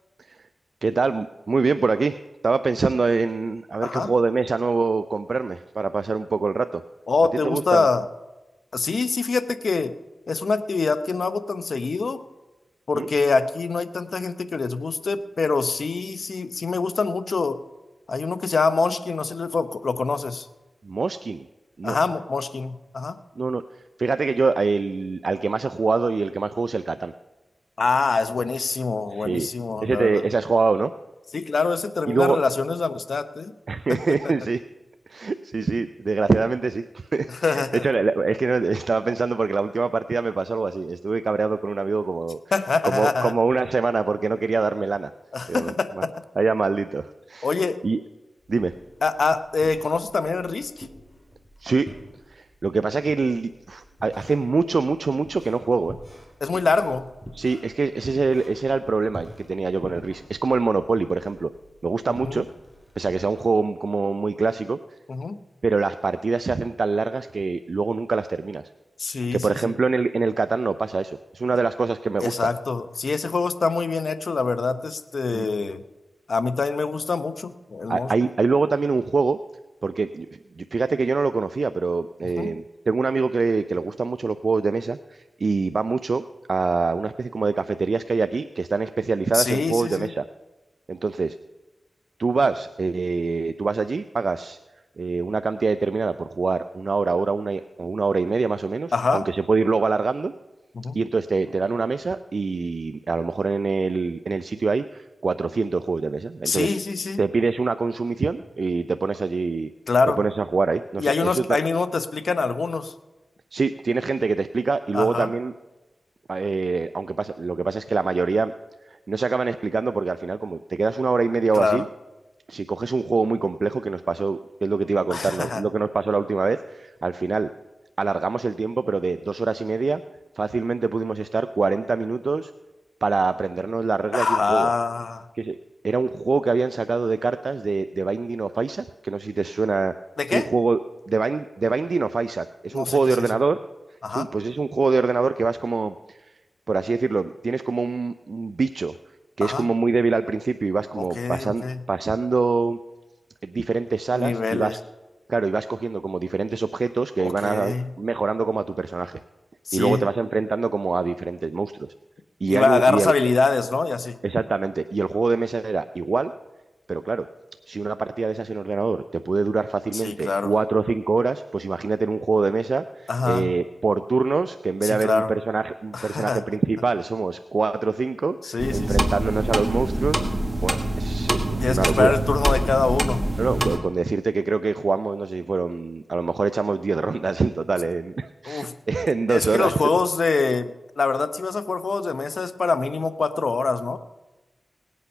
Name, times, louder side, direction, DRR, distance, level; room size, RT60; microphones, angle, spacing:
voice 1, 0.8-2.2 2.4-6.8 7.4-7.9 12.9-13.1 20.8-21.5 21.8-22.0 23.4-23.6 24.0-27.1 29.1-29.5 29.8-30.9 32.1-32.4 33.7-34.6 35.1-42.4 42.8-45.1 45.5-45.7 46.4-47.5 47.8-48.0 48.5-48.7 51.6-51.9 52.3-56.0 57.3-61.5 61.8-62.5 63.0-64.8 65.6-68.6 69.3-72.5 75.3-75.5 77.9-79.4 79.8-80.3 80.6-90.2 90.9-91.4 92.2-94.6 95.0-100.3 100.9-106.8 107.2-109.7 110.2-111.4 113.5-115.5 116.3-118.5 119.1-121.8 122.5-127.5 128.0-130.0 130.4-132.5 133.0-134.7 135.3-135.6 135.8-139.9 140.3-140.8 141.1-143.6 144.1-146.3 146.7-148.9 149.4-152.8 153.4-154.8 155.3-159.2 159.7-161.9 162.4-163.1 164.2-166.3 166.9-167.3 167.7-180.2 180.6-182.1 183.4-189.8, right 4 dB, 65° right, 11 dB, 0.4 m, -24 dB
voice 2, 7.1-8.1 8.7-9.9 10.3-12.2 12.9-17.6 18.1-20.5 21.8-23.1 27.8-30.2 31.3-33.5 33.9-34.2 37.3-37.9 42.5-43.3 45.3-46.1 47.4-47.8 49.0-50.9 56.4-57.1 62.1-62.4 65.1-65.4 69.0-69.5 72.2-75.8 76.3-78.1 82.4-82.5 89.3-90.1 98.9-99.3 100.7-101.0 106.4-107.2 109.9-110.2 111.0-112.9 114.9-115.3 121.5-121.8 125.1-125.6 134.1-135.3 140.2-140.5 142.7-143.3 144.0-144.3 149.4-149.7 151.0-151.8 154.1-154.8 157.2-157.9 159.7-160.0 162.5-164.2 169.9-170.5 173.1-173.5 174.8-175.3 175.9-176.4 178.4-179.1 181.6-183.3 188.4-188.8 189.3-194.0, left 4 dB, 70° left, 12 dB, 0.7 m, -24 dB
sound 1, 48.4-63.5, equal, 10° left, 4.9 m, -46 dB
sound 2, 178.6-183.8, right 1 dB, 20° right, 1.6 m, -24 dB
19.0 x 8.3 x 5.6 m, 1.1 s
cardioid pair, 45°, 0 cm